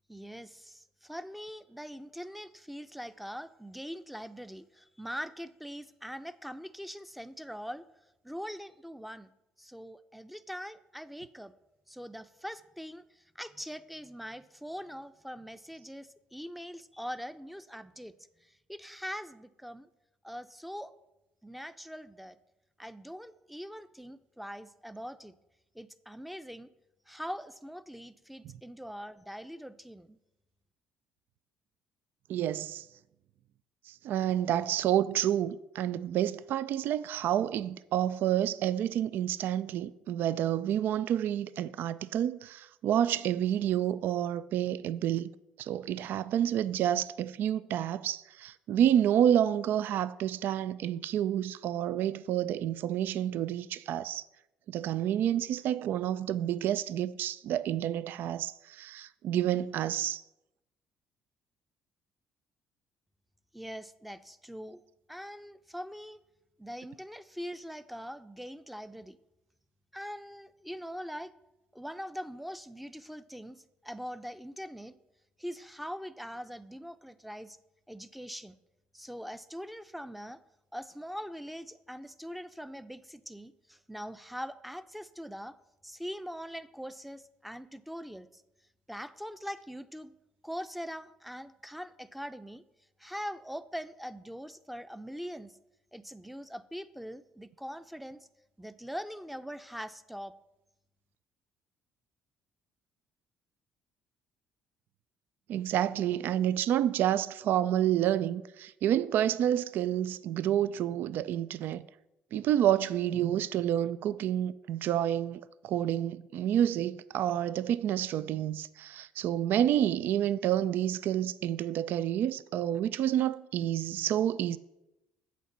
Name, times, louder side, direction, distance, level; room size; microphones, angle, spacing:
voice 1, 0.1-7.8 8.2-9.3 9.6-11.5 11.9-18.1 18.7-19.9 20.2-20.9 21.4-22.4 22.8-25.3 25.7-26.7 27.1-30.2 63.5-64.8 65.1-66.2 66.6-69.2 69.9-71.3 71.7-74.9 75.4-77.6 77.9-78.6 78.9-80.4 80.7-85.5 85.8-88.4 88.9-90.1 90.4-92.6 93.0-95.5 95.9-98.3 98.6-100.3, equal, ahead, 0.5 m, -42 dB
voice 2, 32.3-32.9 33.9-45.3 45.6-54.2 54.7-60.2 105.5-111.9 112.3-124.6, right 11 dB, 65° right, 0.3 m, -29 dB
8.3 x 4.4 x 7.2 m
supercardioid pair, 65°, 4 cm